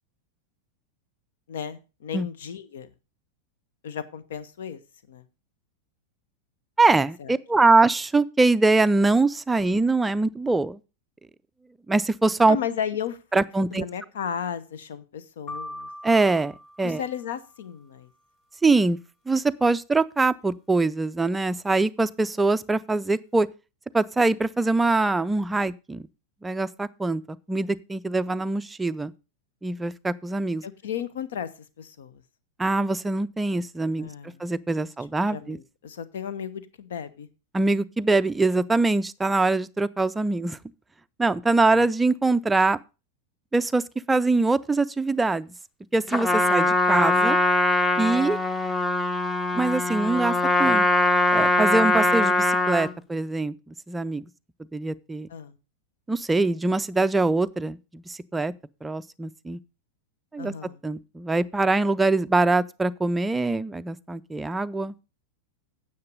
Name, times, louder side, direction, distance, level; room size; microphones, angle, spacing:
voice 1, 1.5-2.9 3.8-4.8 5.1-5.2 7.2-7.3 12.5-13.2 13.7-15.9 16.8-18.1 30.6-31.5 31.8-32.2 34.0-34.4 35.3-37.3 41.7-41.8 46.9-47.2 51.5-52.3 52.9-53.0 55.3-55.5 60.4-60.8, left 8 dB, 60° left, 1.0 m, -34 dB
voice 2, 6.8-10.8 11.9-12.6 13.3-13.8 16.0-16.5 16.8-17.0 18.6-19.0 19.3-23.5 23.9-26.0 26.4-29.1 29.6-30.6 32.6-34.1 34.4-35.6 37.5-40.6 41.2-42.8 43.5-45.5 45.9-47.4 48.0-48.4 49.5-50.8 51.3-54.3 54.7-55.3 56.1-58.5 58.8-59.6 60.3-60.5 60.8-64.9, right 3 dB, 10° right, 0.5 m, -23 dB
sound 1, 15.5-17.6, left 1 dB, 30° left, 1.8 m, -41 dB
Trumpet, 46.1-52.9, left 2 dB, 10° left, 0.9 m, -22 dB
9.6 x 7.2 x 5.3 m
figure-of-eight pair, 90°, 0 cm